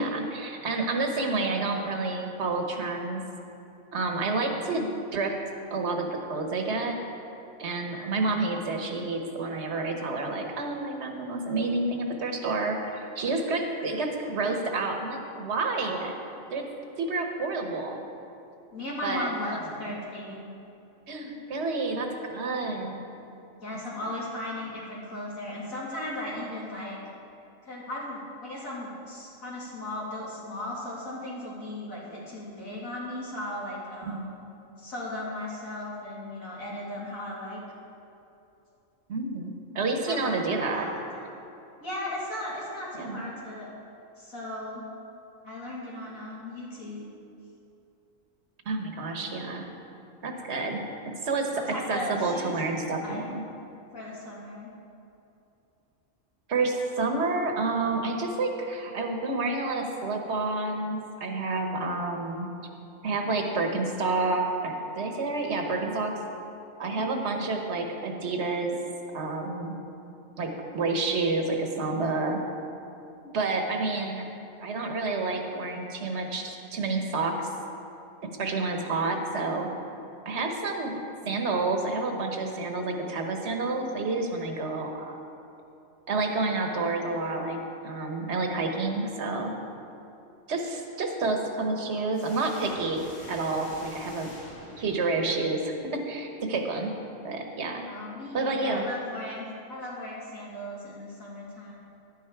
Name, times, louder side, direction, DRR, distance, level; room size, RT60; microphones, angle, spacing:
voice 1, 0.0-3.2 3.9-4.9 5.1-5.3 5.7-7.0 7.6-16.2 16.5-16.6 17.0-18.0 19.0-19.6 19.8-20.0 21.1-23.0 34.1-34.2 39.1-40.9 42.9-43.3 48.6-49.7 50.2-51.6 51.9-53.4 56.5-62.5 63.0-66.1 66.8-68.8 69.1-69.8 70.4-72.4 73.3-74.2 74.6-77.5 78.4-79.7 80.2-85.2 86.1-89.5 90.5-94.3 94.8-96.9 97.2-97.8 98.3-98.9, right 3 dB, 60° right, 4 dB, 1.3 m, -29 dB
voice 2, 18.7-20.5 23.6-27.0 27.6-34.3 34.8-37.6 40.1-40.3 40.6-41.3 41.8-43.7 44.2-44.8 45.4-47.1 51.7-52.6 53.0-53.2 53.9-54.7 67.0-67.3 97.9-101.7, left 1 dB, 90° left, -6 dB, 2.8 m, -37 dB
sound 1, 92.1-95.5, left 1 dB, 70° left, 2.4 m, -46 dB
11.0 x 9.6 x 4.6 m, 2.8 s
omnidirectional pair, 1.4 m